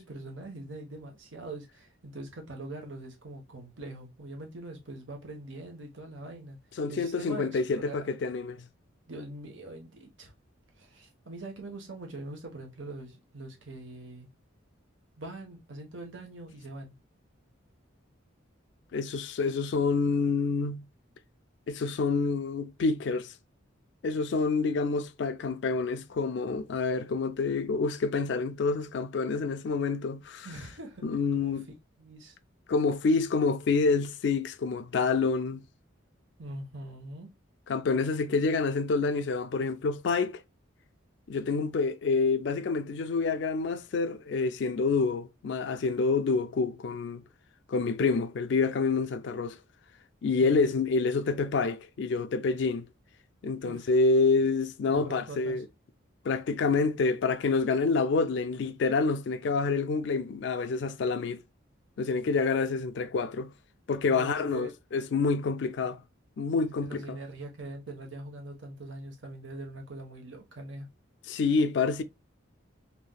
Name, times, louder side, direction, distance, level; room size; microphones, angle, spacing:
voice 1, 0.0-6.6 6.9-8.1 9.1-10.3 10.8-14.3 15.2-17.0 30.4-31.0 31.3-31.6 32.0-32.4 36.4-37.3 50.4-50.6 53.6-53.9 54.9-55.6 64.1-64.7 66.6-70.9, right 2 dB, 70° right, 1.2 m, -43 dB
voice 2, 6.8-8.6 18.9-20.8 21.7-23.3 24.0-30.5 31.0-31.7 32.7-35.6 37.7-40.4 41.3-47.2 47.7-49.6 50.2-52.9 53.4-55.7 56.2-61.4 62.0-63.5 63.9-66.0 66.4-67.2 71.3-72.0, left 4 dB, 60° left, 0.4 m, -27 dB
3.3 x 2.7 x 2.2 m
head